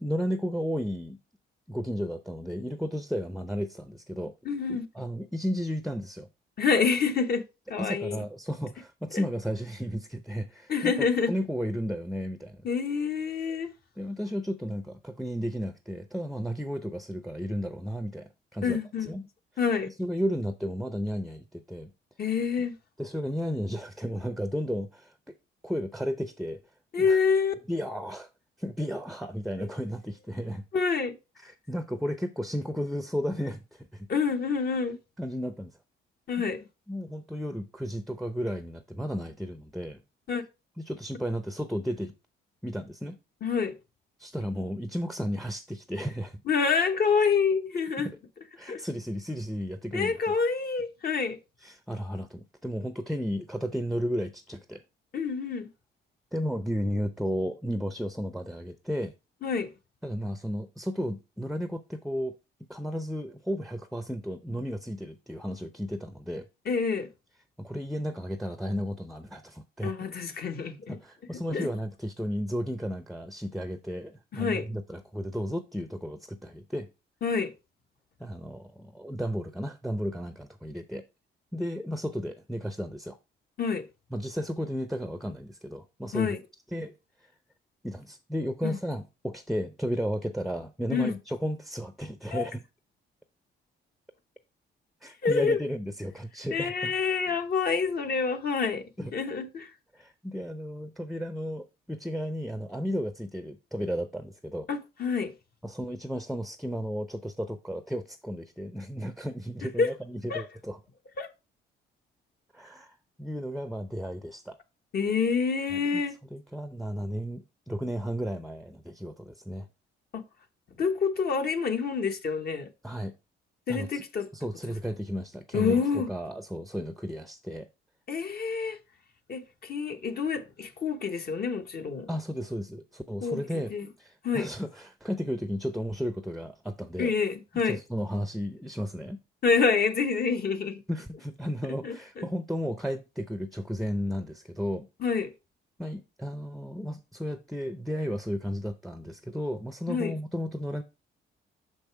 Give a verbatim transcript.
野良猫が多いご近所だったので、いること自体はまあ慣れてたんですけど、うんうん。あの、一日中いたんですよ。はい。かわ朝かいい。ら、そう、まあ、妻が最初に見つけて、なんか子猫がいるんだよね、みたいな。ええで、私はちょっとなんか確認できなくて、ただまあ鳴き声とかするからいるんだろうな、みたいな感じだったんですね。うんうん。はで、い。それが夜になってもまだニャーニャー言ってて、ええで、それがニャーニャーじゃなくてもなんかどんどん声が枯れてきて、ええビヤー、ビヤーみたいな声になってきて、はい。なんかこれ結構深刻そうだねってうんうんうん。感じになったんですよ。はい。もうほんと夜くじとかぐらいになってまだ泣いてるので、はい。で、ちょっと心配になって外出てみたんですね。はい。そしたらもう一目散に走ってきて、ああ、かわいい。スリスリスリスリやってくるんえー、ですかよ。わいい。はい。あらあらと思って。でもほんと手に、片手に乗るぐらいちっちゃくて。うんでも牛乳と煮干しをその場であげて、うん。はい。ただまあその外、野良猫ってこう、必ずほぼひゃくパーセント飲みがついてるっていう話を聞いてたので、ええまあこれ家の中あげたら大変なことになるなと思っあて、あ、確かに。まあその日はなんか適当に雑巾かなんか敷いてあげて、あの、いいんはい。だったらここでどうぞっていうところを作ってあげて、はい。あの、段ボールかな段ボールかなんかのとこ入れて、で、まあ外で寝かしたんですよ。はい。まあ実際そこで寝たかはわかんないんですけど、まあそういうふうにはい。していたんです。で、翌うん。朝起きて扉を開けたら、目の前にうん。ちょこんって座っていて、見上げてるんですよ、こっちえを。えやばい、それは。はい。で、あの、扉の内側にあの網戸がついている扉だったんですけど、あ、はい。まあその一番下の隙間のちょっとしたとこから手を突っ込んできて、中に入れろ、中に入れろというのが、まあ出会いでした。えはいえそれがななねん、ろくねんはんぐらい前の出来事ですね。あ、ということは、あれ今日本でしたよね。はい。連あの、つれてきたってそう、連れて帰ことですか？ってきました。検疫とおお。か、そう、そういうのクリアして。えええ、けえ、どうや飛行機ですよね、もちろん。あ、そうです、そうです。そう、飛それで、行機ではい。そう帰ってくる時にちょっと面白いことがあったんで、ええはい。ちょっとその話しますね。はいはい、ぜひぜひ。あの、ま、ほんともう帰ってくる直前なんですけど、はい。ま、いあの、ま、そうやって出会いはそういう感じだったんですけど、ま、その後もはい。もともと野良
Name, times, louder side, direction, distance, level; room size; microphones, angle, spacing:
voice 1, 0.0-1.2 1.7-4.3 4.9-6.3 7.8-12.6 14.0-18.8 19.1-19.3 19.9-21.9 23.0-25.3 25.6-26.6 27.0-27.2 27.7-28.3 28.6-30.6 31.4-34.1 35.2-35.7 36.4-36.5 36.9-40.0 40.8-42.1 42.6-43.2 44.2-46.4 48.0-48.2 48.6-50.2 51.6-54.8 56.3-59.1 60.0-62.4 62.7-66.5 67.6-70.1 70.9-76.9 78.2-81.1 81.5-83.2 84.1-86.4 86.7-86.9 87.2-87.3 87.8-92.6 95.0-96.9 99.0-99.1 99.9-104.7 105.6-110.8 112.5-114.6 115.7-116.0 116.3-119.7 122.8-123.2 123.7-124.0 124.3-127.7 132.1-133.7 134.0-137.1 137.6-139.2 140.9-144.9 145.8-150.8, equal, ahead, 0.6 m, -33 dB
voice 2, 4.4-4.8 6.6-7.4 7.7-8.2 9.1-9.2 10.7-11.3 12.6-13.7 18.6-19.1 19.6-19.9 22.2-22.7 26.9-27.5 30.7-31.1 34.1-35.0 36.3-36.6 40.3-40.4 43.4-43.7 46.5-48.1 48.7-48.8 49.9-51.4 55.1-55.7 59.4-59.7 66.7-67.1 69.8-71.0 71.5-71.7 74.3-74.6 77.2-77.5 83.6-83.8 86.1-86.4 88.6-88.8 90.9-91.1 92.3-92.4 95.2-95.6 96.5-98.8 99.1-99.7 104.7-105.3 109.8-109.9 110.3-110.4 111.2-111.3 114.9-116.2 120.8-122.7 123.7-124.3 125.5-126.1 128.1-128.8 129.3-132.1 133.2-133.4 133.7-133.9 134.2-134.5 137.0-137.8 139.4-140.8 141.8-142.3 145.0-145.3 149.9-150.1, left 5 dB, 50° left, 1.2 m, -27 dB
5.9 x 5.3 x 4.6 m
cardioid pair, 90°, 20 cm